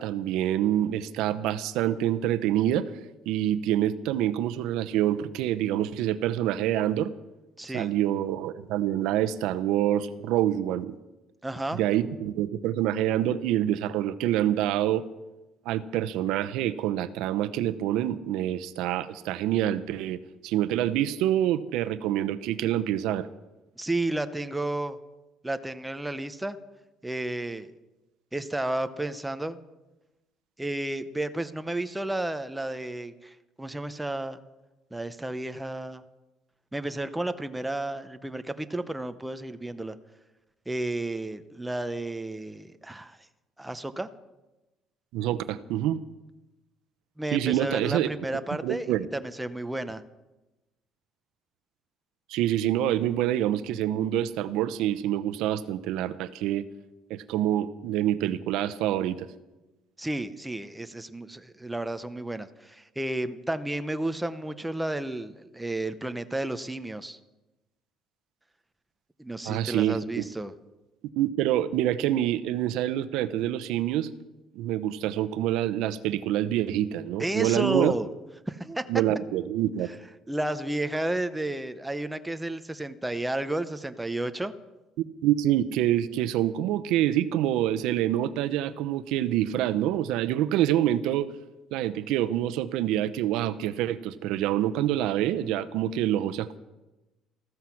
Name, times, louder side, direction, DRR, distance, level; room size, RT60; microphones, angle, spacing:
voice 1, 0.0-2.9 3.3-7.1 7.7-10.9 11.7-15.0 15.7-23.3 45.1-46.0 47.3-48.1 48.6-49.1 52.3-56.6 57.1-59.3 69.4-70.2 71.2-74.1 74.5-77.9 78.9-79.9 85.2-91.3 91.7-96.6, right 12 dB, 80° right, 14 dB, 0.7 m, -26 dB
voice 2, 7.6-7.9 11.4-11.8 23.8-25.0 25.4-26.6 27.0-27.7 28.3-29.6 30.6-34.4 34.9-36.0 36.7-40.0 40.7-43.2 43.6-44.1 47.2-50.0 60.0-67.2 69.2-70.5 77.2-78.1 78.5-78.9 80.3-84.5, right 1 dB, 5° right, 10 dB, 0.7 m, -32 dB
14.5 x 14.0 x 5.9 m, 1.0 s
cardioid pair, 150°, 0 cm